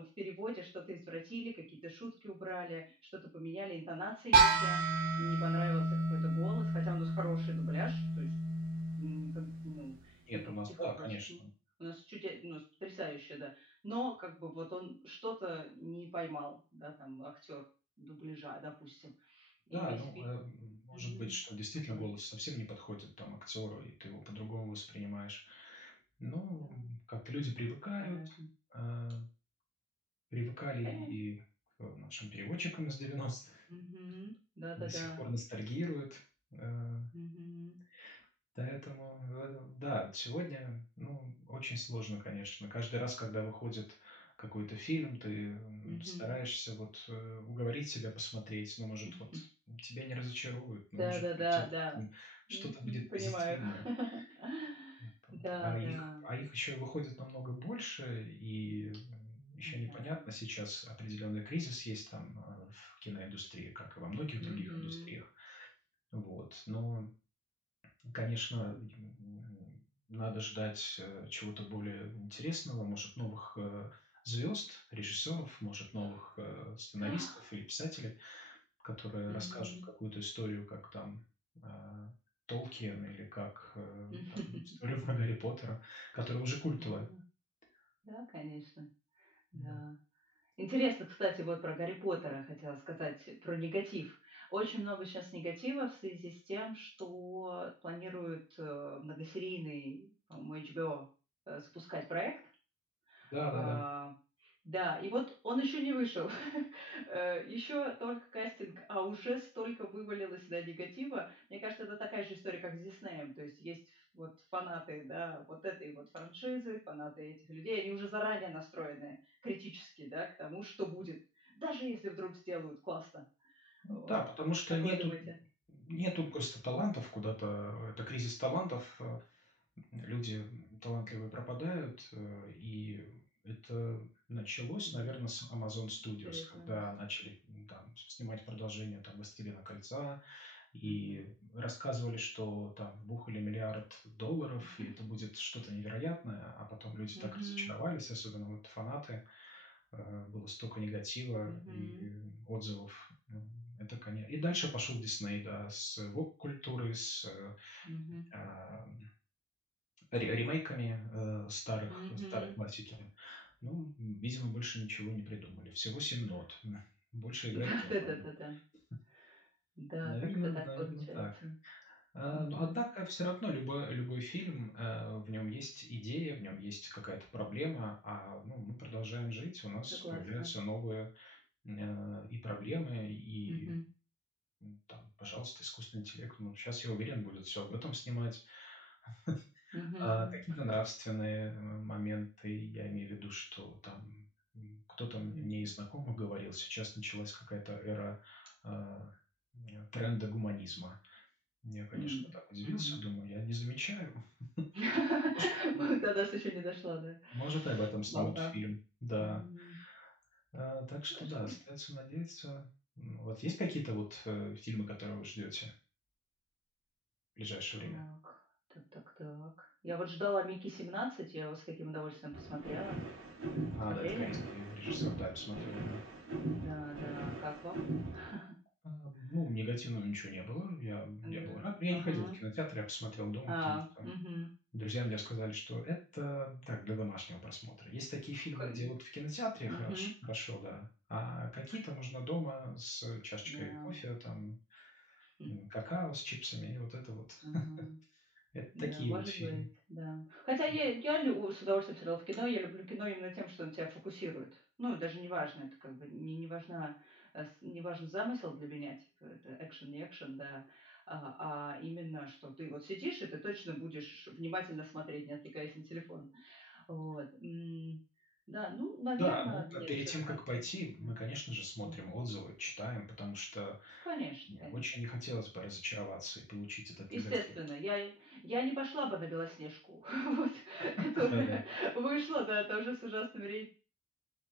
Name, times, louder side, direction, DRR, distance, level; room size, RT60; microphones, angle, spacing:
voice 1, 0.0-8.3 9.0-10.4 11.0-11.4 11.8-17.7 18.0-20.0 20.9-21.3 21.7-22.1 26.5-26.9 28.0-28.5 30.8-31.1 33.7-35.2 37.1-37.8 45.8-46.3 49.3-49.4 51.0-52.0 52.5-56.2 59.6-60.2 64.4-65.1 68.7-68.8 77.0-77.5 79.3-79.8 84.1-84.7 86.8-87.2 88.0-88.9 89.2-90.0 90.6-101.1 101.5-102.4 103.1-104.1 104.4-119.2 119.4-123.2 123.5-124.2 124.7-125.2 134.8-135.1 136.2-136.8 140.8-141.2 147.1-147.7 151.4-152.1 157.8-158.3 161.9-162.5 167.5-168.6 169.1-169.4 169.8-171.5 172.3-172.8 179.9-180.5 183.5-183.9 189.7-190.4 195.3-195.7 201.9-202.3 202.6-203.0 204.7-207.8 208.1-208.6 209.2-209.8 211.1-211.5 217.7-218.4 218.9-223.0 223.5-224.3 226.3-227.8 228.1-228.6 231.2-232.4 233.5-234.5 238.5-238.9 239.7-240.1 243.4-244.0 245.4-245.5 247.4-247.9 248.7-268.0 268.5-269.9 270.3-270.6 271.0-271.1 271.8-272.1 274.0-274.8 277.1-283.7, right 1 dB, 25° right, -4 dB, 1.6 m, -41 dB
sound 1, 4.3-10.1, right 2 dB, 45° right, 0.6 m, -32 dB
voice 2, 10.3-11.5 19.7-28.2 28.7-29.2 30.3-31.3 31.8-33.7 34.8-36.2 36.5-37.1 37.9-38.2 38.5-49.1 49.3-51.2 51.5-51.6 51.9-54.1 55.0-55.1 55.6-65.7 66.1-67.1 68.1-69.8 70.1-78.6 78.8-81.2 81.6-82.1 82.5-84.2 84.8-87.1 89.5-89.8 103.3-103.8 123.8-125.3 125.7-129.5 129.9-137.9 138.2-157.9 158.3-159.1 160.1-166.8 167.1-167.7 168.0-168.2 170.0-181.4 181.6-183.7 184.6-194.2 194.5-199.1 199.5-201.3 201.6-204.3 204.6-204.7 205.3-205.4 207.3-208.7 209.0-210.1 210.5-212.7 213.0-215.7 217.4-218.0 223.7-226.0 228.8-234.0 234.7-247.8 248.5-249.6 269.2-274.1 274.5-277.3 281.3-281.6, left 1 dB, 35° left, 0 dB, 1.1 m, -41 dB
sound 2, 222.3-228.3, right 2 dB, 85° right, 1.1 m, -41 dB
4.3 x 2.9 x 3.1 m, 0.32 s
head